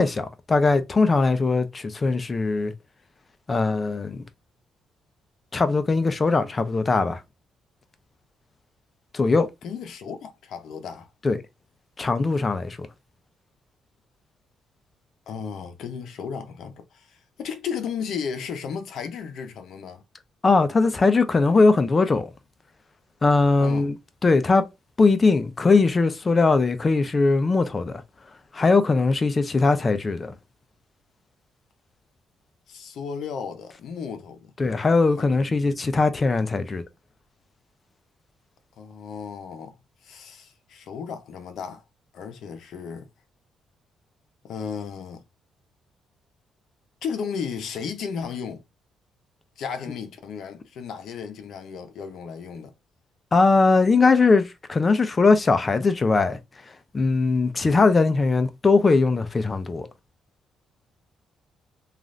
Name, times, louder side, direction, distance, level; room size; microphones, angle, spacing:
voice 1, 0.0-2.7 3.5-4.2 5.5-7.2 9.1-9.5 11.2-11.4 12.0-12.8 20.4-22.2 23.2-24.0 24.2-24.6 25.0-28.0 28.5-30.3 34.6-36.8 53.3-54.4 54.7-56.4 56.9-59.9, left 3 dB, 30° left, 0.5 m, -20 dB
voice 2, 9.6-11.1 15.3-20.0 23.6-23.9 32.7-34.5 35.2-35.8 38.8-39.7 40.0-41.8 42.1-43.1 44.4-45.2 47.0-48.6 49.6-52.7, left 6 dB, 75° left, 0.6 m, -34 dB
3.1 x 2.4 x 2.5 m
cardioid pair, 90°, 0 cm